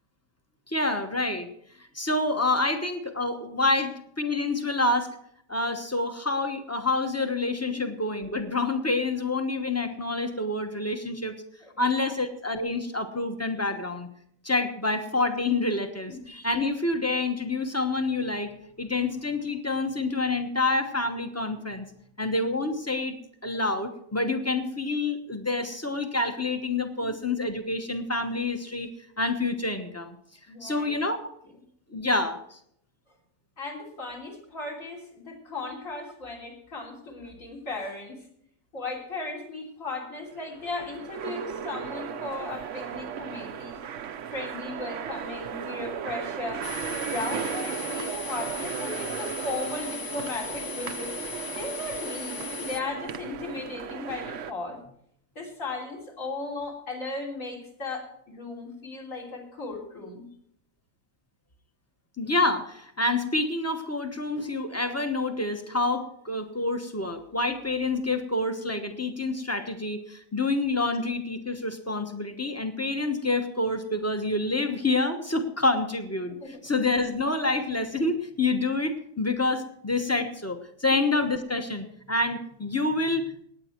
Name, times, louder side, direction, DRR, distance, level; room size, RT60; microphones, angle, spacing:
voice 1, 0.7-1.5 1.9-5.1 5.5-11.4 11.8-14.1 14.4-18.5 18.8-21.9 22.2-23.2 23.4-28.9 29.2-30.2 30.6-31.2 31.9-32.6 62.2-76.4 76.6-83.4, left 2 dB, 10° left, 6 dB, 1.0 m, -27 dB
voice 2, 11.6-12.1 16.1-16.2 27.0-27.2 30.5-31.2 33.6-38.3 38.7-43.8 44.3-46.7 47.0-51.1 51.6-54.8 55.4-60.3 76.3-76.6, left 3 dB, 55° left, -2 dB, 3.6 m, -36 dB
sound 1, 40.2-54.5, right 8 dB, 60° right, 0.9 m, -36 dB
TV-on, 46.6-52.8, left 7 dB, 30° left, 0.4 m, -38 dB
19.0 x 8.8 x 4.5 m, 0.70 s
omnidirectional pair, 1.6 m